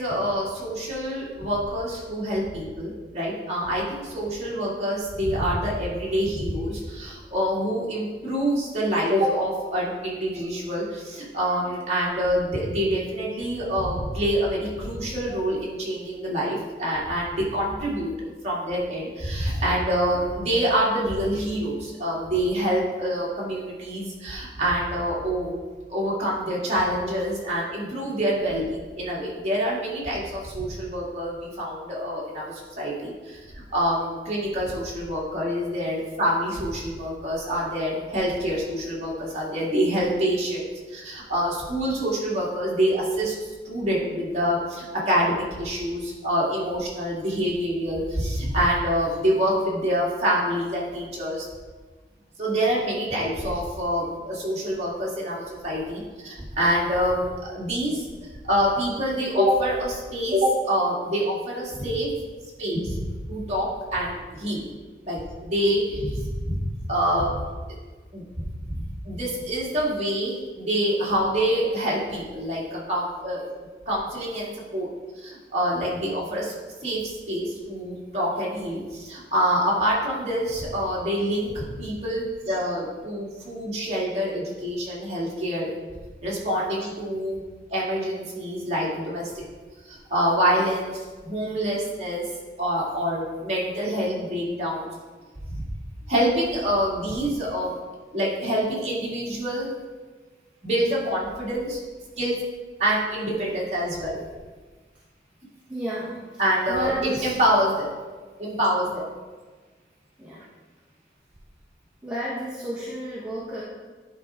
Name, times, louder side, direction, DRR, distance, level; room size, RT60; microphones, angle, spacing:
voice 1, 0.0-18.1 18.4-25.6 25.9-33.4 33.7-43.3 43.7-51.5 52.4-62.1 62.6-63.0 63.3-64.7 65.1-66.6 66.9-67.4 68.1-68.2 68.7-73.4 73.9-74.9 75.2-76.5 76.8-85.7 86.2-87.4 87.7-89.3 89.8-92.2 92.6-94.9 95.5-95.6 96.1-97.7 98.1-99.7 100.6-101.8 102.2-102.4 102.8-104.2 106.4-106.9 107.2-107.9 108.4-109.0, equal, 40° right, -6 dB, 2.3 m, -26 dB
voice 2, 105.7-106.4 106.7-107.3 110.2-110.4 112.0-113.6, equal, 5° right, -8 dB, 1.1 m, -32 dB
10.5 x 4.8 x 3.6 m, 1.4 s
head